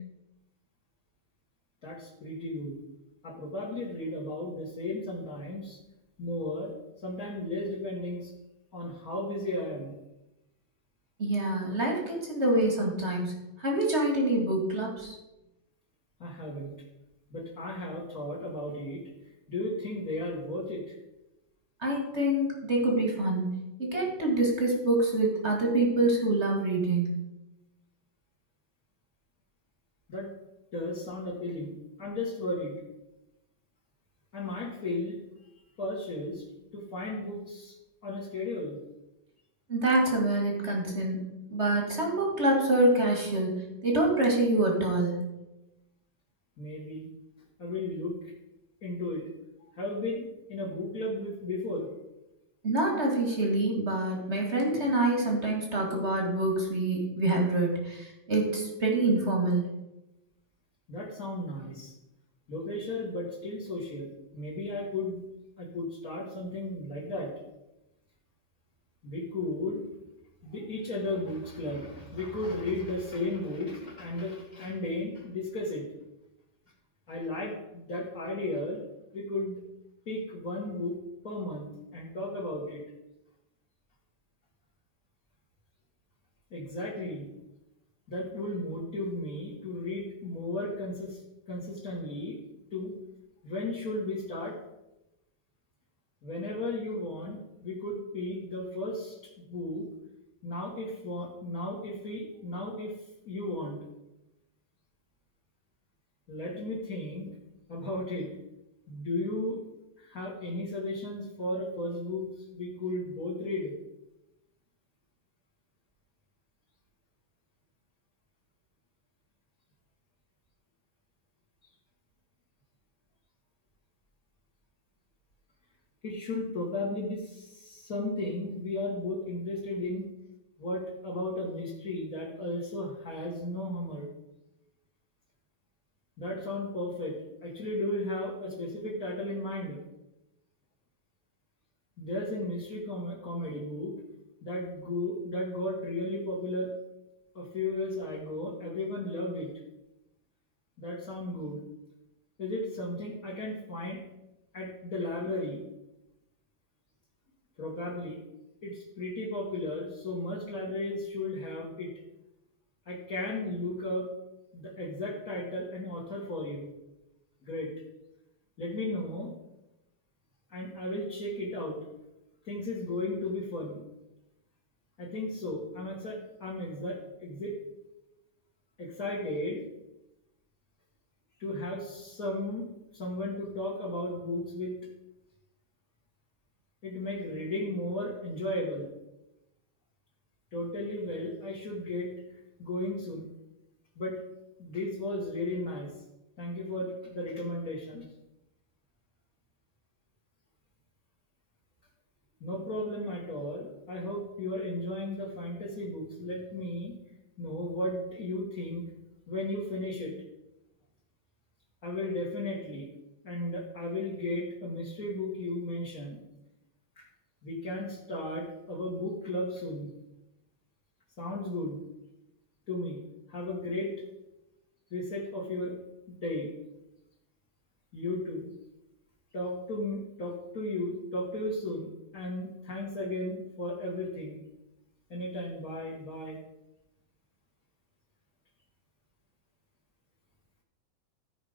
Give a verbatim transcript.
That's pretty good. I probably read about the same sometimes more, sometimes less depending on how busy I am. Yeah, life gets in the way sometimes. Have you joined any book clubs? I haven't, but I have thought about it. Do you think they are worth it? I think they could be fun. You get to discuss books with other people who love reading. That does sound appealing. I'm just worried. I might feel purchased to find books on a schedule. That's a valid concern. But some book clubs are casual, they don't pressure you at all. Maybe I will look into it. Have you been in a book club bef- before? Not officially, but my friends and I sometimes talk about books we, we have read. It's pretty informal. That sounds nice. Low pressure but still social. Maybe I could I could start something like that. We could be each other books club. We could read the same books and and then discuss it. I like that idea. We could pick one book per month and talk about it. Exactly. That will motivate me to read more consist- consistently. To when should we start? Whenever you want, we could pick the first book. Now, if wa- now if we now if you want, let me think about it. Do you have any suggestions for first books we could both read? It should probably be something we are both interested in. What about a mystery that also has no humor? That sounds perfect. Actually, do you have a specific title in mind? There's a mystery com- comedy book that go- that got really popular a few years ago. Everyone loved it. That sounds good. Is it something I can find at the library? Probably. It's pretty popular, so most libraries should have it. I can look up the exact title and author for you. Great. Let me know and I will check it out. Things is going to be fun. I think so. I'm exci- I'm exi- exi- excited to have some someone to talk about books with. It make reading more enjoyable. Totally. Well, I should get going soon. But this was really nice. Thank you for the recommendations. No problem at all. I hope you are enjoying the fantasy books. Let me know what you think when you finish it. I will definitely. And I will get a mystery book you mentioned. We can start our book club soon. Sounds good to me. Have a great reset of your day. You too. Talk to talk to you. Talk to you soon. And thanks again for everything. Anytime. Bye. Bye.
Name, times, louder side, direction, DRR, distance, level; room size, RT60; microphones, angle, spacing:
voice 1, 1.8-2.8 3.2-5.8 6.2-6.7 7.0-8.3 8.7-9.9 16.2-16.7 17.3-20.9 30.1-30.3 30.7-32.7 34.3-35.2 35.8-36.4 36.7-37.8 38.0-38.8 46.6-47.1 47.6-48.2 48.8-49.2 49.7-50.2 50.5-51.9 60.9-61.9 62.5-64.1 64.3-65.3 65.6-67.3 69.0-69.9 70.4-75.9 77.1-78.8 79.1-79.6 80.0-81.0 81.2-82.8 86.5-87.3 88.1-91.2 91.5-92.4 92.7-92.9 93.4-94.5 96.2-99.9 100.4-102.9 103.2-103.8 106.3-107.3 107.7-108.3 108.9-109.6 110.0-113.7 121.6-121.7 126.0-130.1 130.6-134.1 136.2-139.8 142.0-143.9 144.4-146.7 147.3-149.5 150.8-151.6 152.4-154.0 154.5-155.6 157.6-158.2 158.6-161.9 162.8-164.1 164.5-166.7 167.4-167.7 168.6-169.3 170.5-171.8 172.4-173.8 175.0-177.5 178.8-179.6 181.4-182.6 182.9-184.7 186.8-188.9 190.5-193.2 193.9-194.2 194.6-195.9 196.4-198.1 202.4-206.9 207.4-208.9 209.3-210.1 211.8-212.9 213.2-216.2 217.0-217.1 217.4-219.9 221.2-221.8 222.7-223.0 223.3-223.9 224.9-225.8 226.1-226.5 227.9-228.5 229.3-234.4 235.1-236.4, left 1 dB, 40° left, -6 dB, 1.3 m, -35 dB
voice 2, 11.2-15.1 21.8-23.5 23.8-27.1 39.7-45.2 52.6-59.7, right 2 dB, 30° right, 0 dB, 1.4 m, -26 dB
14.5 x 5.0 x 5.1 m, 0.95 s
omnidirectional pair, 4.0 m